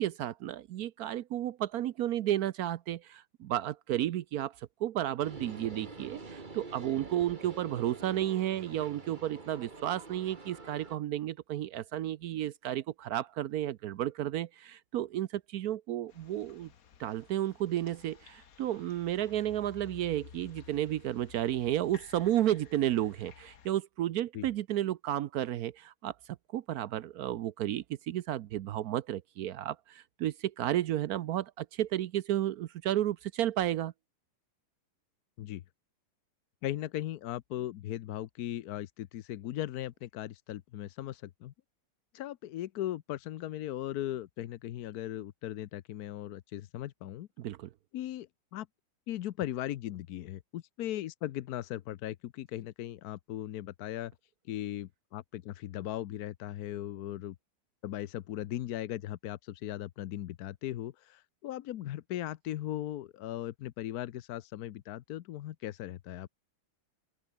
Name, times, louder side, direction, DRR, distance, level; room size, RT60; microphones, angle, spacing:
voice 1, 0.0-16.7 17.0-26.1 26.5-33.9 47.4-47.7, right 12 dB, 80° right, 0.8 m, -32 dB
sound 1, 5.2-11.0, right 3 dB, 25° right, 1.9 m, -46 dB
sound 2, 16.1-23.7, left 7 dB, 45° left, 1.5 m, -54 dB
voice 2, 36.6-41.5 42.1-47.3 47.9-48.7 49.1-54.1 54.5-57.3 57.8-66.3, left 13 dB, 70° left, 0.9 m, -38 dB
open air
omnidirectional pair, 2.3 m